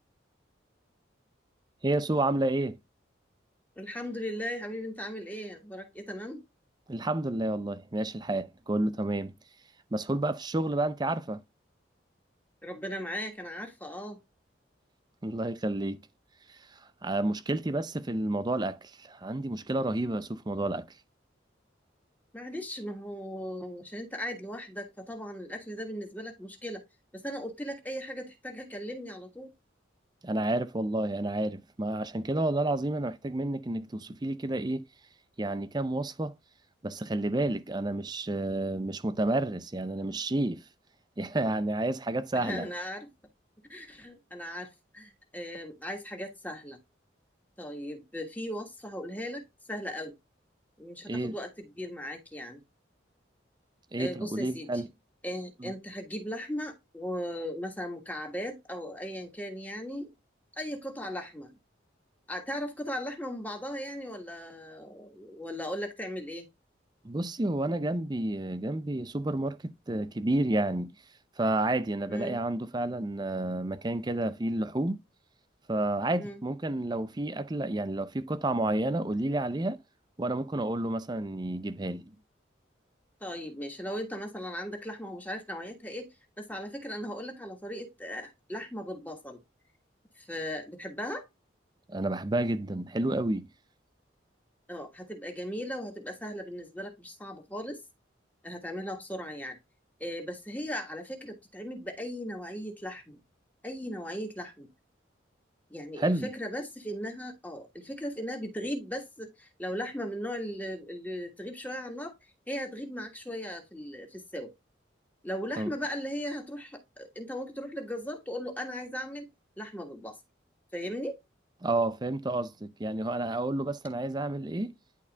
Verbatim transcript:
هي سو عاملة ايه؟ الحمد لله يا حبيبي، انت عامل ايه؟ اخبارك ايه؟ تمام. الحمد لله، والله ماشي الحال كله تمام. مسحول بقى في الشغل بقى، انت عارفة. ربنا معاك، انا عارفه. اه. الله يخليك. آه، مشكلتي بس في الموضوع الأكل. عندي مشكلة رهيبة يا سو في موضوع الأكل. معلش، ما هو عشان انت قاعد لوحدك فطبعا الاكل ده بالنسبه لك مشكله. بس انا قلت لك اي حاجه تحتاجها كلمني على طول. أنا عارف والله، أنا عارف، ما عشان كده والله العظيم أنا محتاج منك إنك توصفي لي كده ايه. يعني كام وصفة. بس خلي بالك أنا مش آه، مش متمرس، يعني أنا مش شيف. يعني عايز حاجات سهلة. انا عارفه. انا عارفه. آه، عايز حاجات سهله. طيب، في وصفه هقولها لك سهله قوي. مش هتاخد ايه؟ وقت كبير معاك يعني. آه، ايه؟ طب بص يا قولي لي حل. سيدي. آه، انت هتجيب لحمه ومثلا مكعبات او ايا كان يعني. اي قطع لحمه. هتعرف قطع اللحمة من بعضها يعني ولا ولا اقول لك تعمل ايه؟ بصي، هو انا جنبي جنبي سوبر ماركت كبير يعني. فعادي انا بلاقي امم. عنده فعلا آه، مكان كده فيه اللحوم. فعادي امم. ممكن لو في اكله، يعني لو في قطعه معينه قولي لي عليها. وانا ممكن اقول له مثلا يجيبها لي. طيب ماشي، لو انت مثلا عندك لحمة ومش عارف نوعيتها ايه. بس على فكرة انا هقول لك على طريقة آه، لحمة بالبصل. فبتحبها؟ انا بحبها جدا، حلو قوي. اه، هتبقى جميلة وهتبقى سهلة بالنسبة لك، مش صعبة خالص. هتعملها بسرعة يعني. آه، بس هي على فكرة بتتعمل بأي نوعية لحم. أي نوعية لحم. يعني حلو. الفكرة بس في إنها اه الفكرة في إنها بتغيب بس. لو لحمة من النوع اللي, اللي تغيب شوية على النار. هي هتغيب معاك شوية في ال- في السوا. لو لحمة مم. بقى اللي هي هتروح. أنت ممكن تروح للجزار تقول له أنا عايز أعمل لحمة بالبصل. فاهمني؟ اه، فهمت قصدك، يعني هو انا اقول له بس انا عايز اعمل ايه.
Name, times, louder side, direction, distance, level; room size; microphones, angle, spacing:
voice 1, 1.8-2.8 6.9-9.3 9.9-11.4 15.2-16.0 16.5-16.6 17.0-20.9 30.2-34.8 35.4-36.3 36.8-40.6 41.2-42.7 51.1-51.3 53.9-54.8 55.6-55.7 67.0-70.9 71.4-75.0 75.7-79.8 80.2-82.1 91.9-93.5 106.0-106.3 115.6-115.7 121.6-124.7, right 2 dB, 20° right, 0.5 m, -30 dB
voice 2, 3.8-6.4 12.6-14.2 22.3-26.8 27.1-29.5 42.3-43.1 43.7-46.8 47.6-49.4 49.7-50.1 50.8-52.6 54.0-54.7 55.2-60.1 60.6-61.5 62.3-66.5 72.1-72.4 76.2-76.4 83.2-86.1 86.4-89.4 90.2-91.2 94.7-97.8 98.4-99.6 100.0-103.2 103.6-104.7 105.7-112.1 112.5-114.5 115.2-119.3 119.6-120.2 120.7-121.1, equal, 10° left, 1.5 m, -37 dB
11.0 x 4.1 x 2.3 m
head